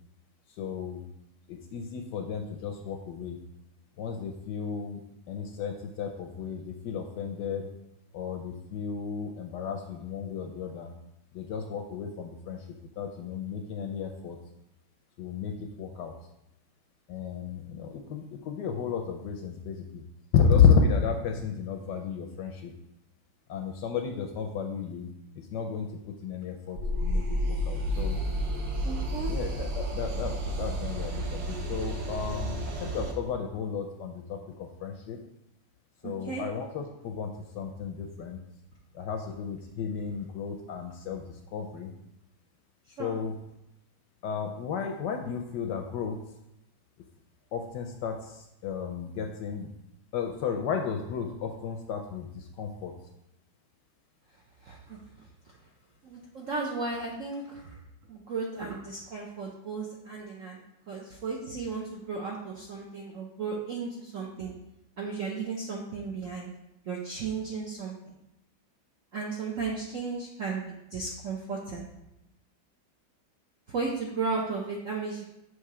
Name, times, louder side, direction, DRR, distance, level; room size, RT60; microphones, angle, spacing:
voice 1, 0.5-1.0 1.5-3.4 4.0-7.7 8.1-10.9 11.3-14.4 15.2-16.1 17.1-20.0 20.3-22.7 23.5-25.1 25.3-28.2 29.3-35.2 36.0-38.4 38.9-41.9 43.0-43.4 44.2-46.2 47.5-49.7 50.1-52.9, left 6 dB, 75° left, 3 dB, 1.0 m, -32 dB
sound 1, 26.7-33.1, equal, 55° right, 1.1 m, -31 dB
voice 2, 28.8-29.3 36.0-36.4 43.0-43.1 54.6-55.0 56.0-57.8 58.1-64.6 65.0-66.5 66.9-68.1 69.1-71.8 73.7-75.2, right 4 dB, 70° right, -2 dB, 0.7 m, -35 dB
6.5 x 3.1 x 4.8 m, 0.86 s
omnidirectional pair, 2.2 m